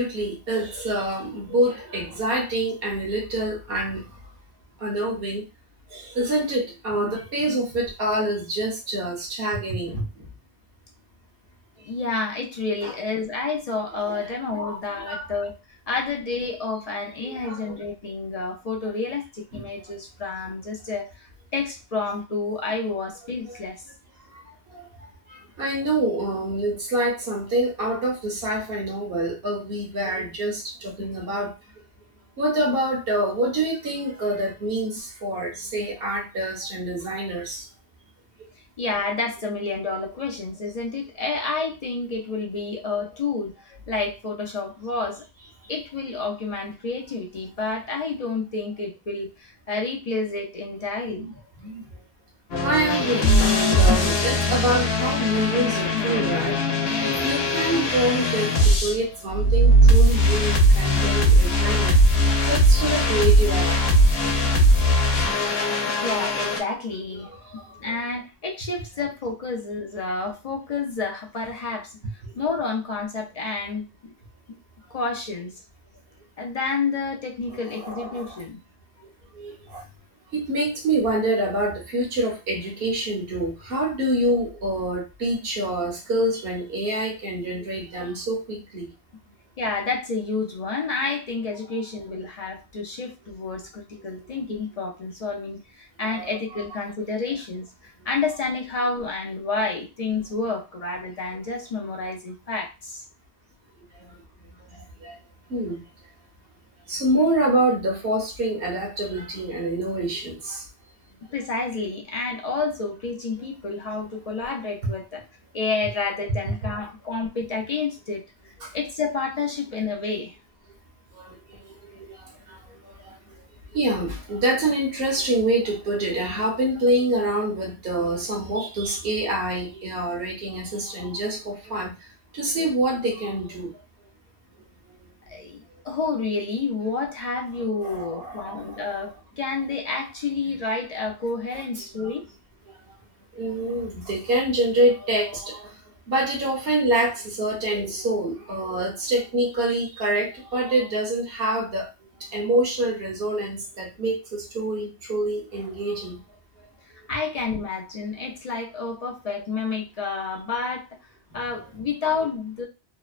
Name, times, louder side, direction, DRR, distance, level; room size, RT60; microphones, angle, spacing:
voice 1, 0.0-4.1 4.8-5.4 5.9-10.3 12.8-13.0 14.0-15.3 17.2-17.7 19.5-19.7 23.5-23.6 24.7-24.8 25.6-31.5 32.4-37.6 51.1-51.8 52.6-56.6 57.0-63.9 67.2-67.5 67.8-67.9 77.5-78.4 79.3-79.8 80.3-88.9 96.1-96.6 104.7-105.2 105.5-105.8 106.9-110.6 118.6-118.7 121.2-121.4 121.8-122.2 122.5-122.6 123.7-131.9 132.3-133.7 137.8-138.8 141.5-141.6 143.3-145.7 146.1-151.9 152.3-156.2, right 1 dB, 65° right, 0 dB, 1.1 m, -26 dB
voice 2, 11.8-15.6 15.9-23.8 37.0-37.1 38.8-45.2 45.7-51.3 66.0-67.3 67.8-71.9 72.4-73.9 74.5-74.6 74.9-75.6 76.4-78.6 89.6-103.0 111.3-115.2 115.5-118.2 118.7-120.3 135.3-142.2 156.9-160.9 161.3-162.7, left 4 dB, 50° left, 0 dB, 0.5 m, -29 dB
sound 1, 52.5-59.0 59.3-66.6, equal, 75° left, 0.9 m, -19 dB
2.8 x 2.0 x 2.4 m, 0.26 s
omnidirectional pair, 1.1 m